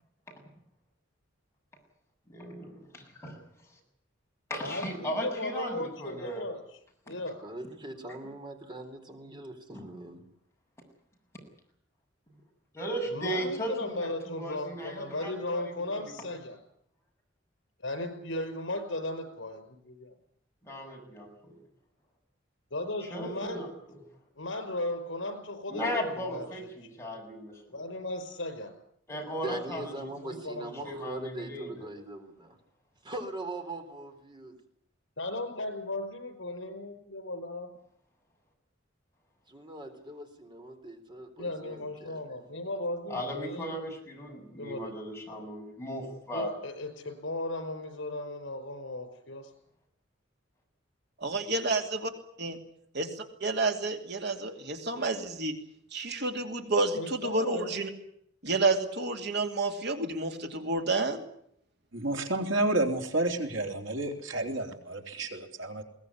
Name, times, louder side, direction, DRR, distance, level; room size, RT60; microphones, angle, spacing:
voice 1, 2.3-3.4 4.5-6.5 12.7-15.8 20.6-21.6 23.1-24.0 25.7-27.8 29.1-29.9 30.3-30.4 30.8-31.9 43.1-46.5, equal, 15° left, 0 dB, 7.5 m, -36 dB
voice 2, 4.6-6.6 7.1-7.4 13.1-16.6 17.8-20.1 22.7-23.7 24.4-26.5 26.9-27.0 27.7-28.7 29.7-30.9 35.2-37.7 41.4-43.8 44.6-44.9 46.3-49.5 57.0-57.8, left 2 dB, 75° left, 9 dB, 5.5 m, -36 dB
voice 3, 7.4-10.2 29.4-32.6 33.0-34.6 39.5-42.7, right 1 dB, 25° right, 6 dB, 3.9 m, -41 dB
voice 4, 51.2-52.1 52.4-52.6 52.9-55.6 55.9-57.9 58.4-61.2, right 3 dB, 60° right, 5 dB, 2.7 m, -30 dB
voice 5, 61.9-65.8, right 2 dB, 80° right, 4 dB, 3.6 m, -30 dB
22.0 x 18.5 x 9.8 m, 0.70 s
head